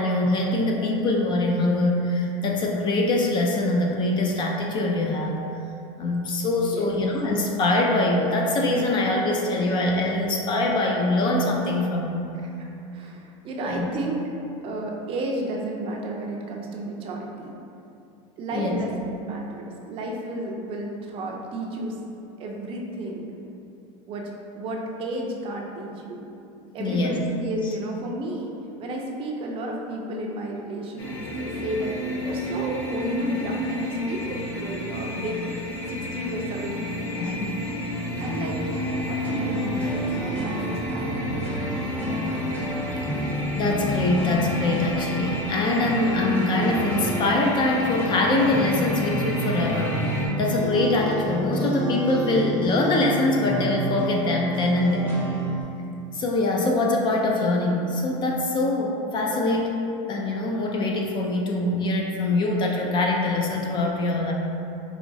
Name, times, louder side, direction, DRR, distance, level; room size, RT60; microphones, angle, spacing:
voice 1, 0.0-5.4 6.0-12.3 13.7-13.8 18.5-18.8 26.8-27.1 37.2-37.5 43.1-50.0 50.4-55.2 56.1-59.7 60.1-64.3, left 2 dB, 30° left, 0 dB, 0.4 m, -23 dB
voice 2, 12.6-14.2 14.6-17.5 18.4-22.0 22.4-23.3 24.1-26.3 26.7-28.5 28.8-31.9 32.2-35.4 35.9-37.6 38.2-38.6 39.0-41.8, right 1 dB, 35° right, 0 dB, 0.5 m, -32 dB
sound 1, 31.0-50.3, equal, 75° left, 0.8 m, -31 dB
sound 2, 38.2-55.6, equal, 10° left, 0.8 m, -31 dB
4.8 x 3.0 x 2.5 m, 2.7 s
supercardioid pair, 145°, 16 cm